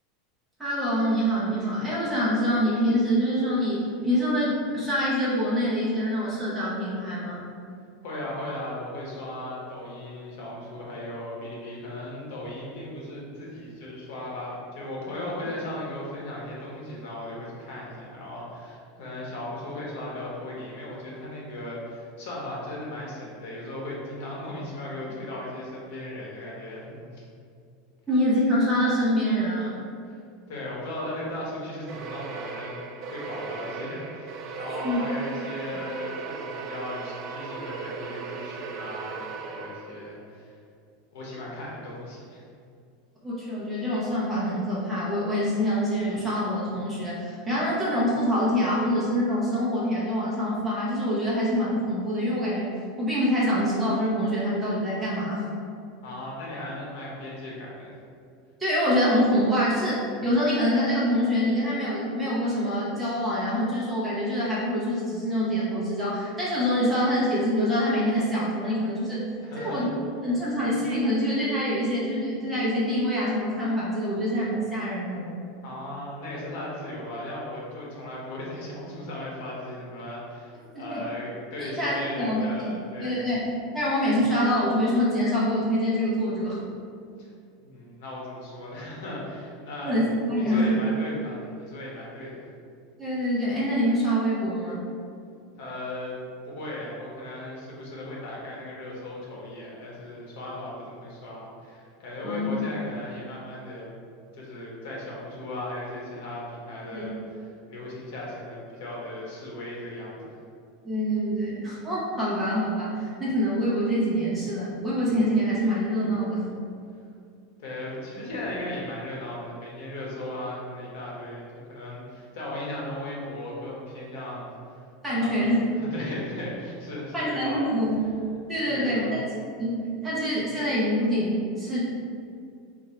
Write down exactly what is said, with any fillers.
Hello，你好，你好。哎，我想知道你平时就是说你平时会刷一些国内的一些那种社交平台吗？会啊会啊，我会刷抖音、小红书还有哔哩哔哩。可能抖音并不是自己就刷吧，就我朋友会在上面给我分享一些东西，然后我就会去看一下。然后可能小红书会刷的比较多一点，因为我觉得它那个算法真的蛮神的，有时候会经常莫名其妙给我推到一些身边人，就感觉。你也经常刷到身边人啊？对，我不知道它那个大数据是怎么弄的，反正会搞到一些。然后还有一些就是比较有时机性的，可能一些资讯啊，或者说一些我喜欢看的东西。我去，我觉得这种算法很可怕。我我也是那样，之前刷到我的同学，然后各种吐槽帖啊，或者是那种生活帖就往上发，就是我觉得还是蛮恐怖的，因为我感觉我并不太想知道，就是同学他们到底在干嘛。啊，那你还蛮蛮有边界感的。对，因为我觉得很恐怖啊，就是有时候你可能跟这个同学，你跟他没有没有过什么交往，然后就是说我感觉就是还不如就是只是那种点头之交，但是有时候你刷到他的帖子，你就知道他每天在想什么，你可能就是这个我很正常，你心里可能就是对他有一些就是对他有一些定位啊什么看法之类的，我觉得这还蛮吓人的。啊，那也是他的自由吧，像我就从来不会在小红书上面发这些什么，呃，对身边人的，对对对，但是我每次刷到，我就会说减少给我推荐这个作者，嗯，那我怎么说呢？那很吓你说也人。蛮对的吧？你说也蛮对的。对对对，哎，那你会刷微博吗？呃，不会，我可能时不时的会打开那个热搜瞅一眼，但是刷的话不怎么会刷。感觉微博现在可能也慢慢的就是在小红书啊，还有一些其他平台的流行下显得比较的示威这个样子。对对对，哦，好吧好吧，那可能微博这几年是的，微博前几年还是蛮热闹的。对，其实现在应该也蛮热闹的，每天热搜啊什么的一大堆，就可能在我印象中，微博更偏向，饭呃，圈，对对，是是饭这个样子，圈很多。对对对，但是其实它其实现在已经不仅是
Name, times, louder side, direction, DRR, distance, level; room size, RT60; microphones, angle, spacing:
voice 1, 0.6-7.4 28.1-29.8 34.8-35.0 43.2-52.7 53.0-55.5 58.6-69.2 69.6-69.9 70.2-75.3 80.7-81.0 81.6-83.5 83.7-86.6 89.8-90.7 93.0-94.8 102.2-102.6 106.9-107.1 110.8-116.5 125.0-125.6 127.1-128.2 128.5-129.2 129.6-131.8, equal, 10° right, -8 dB, 0.8 m, -25 dB
voice 2, 8.0-27.3 30.1-30.2 30.5-40.5 41.1-42.4 56.0-58.0 69.4-69.9 75.6-83.3 87.2-87.3 87.6-92.4 95.5-96.2 96.4-103.9 104.3-110.4 117.6-124.8 125.1-125.5 125.8-128.1 128.5-129.2, left 1 dB, 60° left, -4 dB, 1.2 m, -37 dB
sound 1, 31.9-40.2, right 5 dB, 35° right, 0.3 m, -37 dB
4.2 x 2.6 x 4.3 m, 2.4 s
supercardioid pair, 175°, 0 cm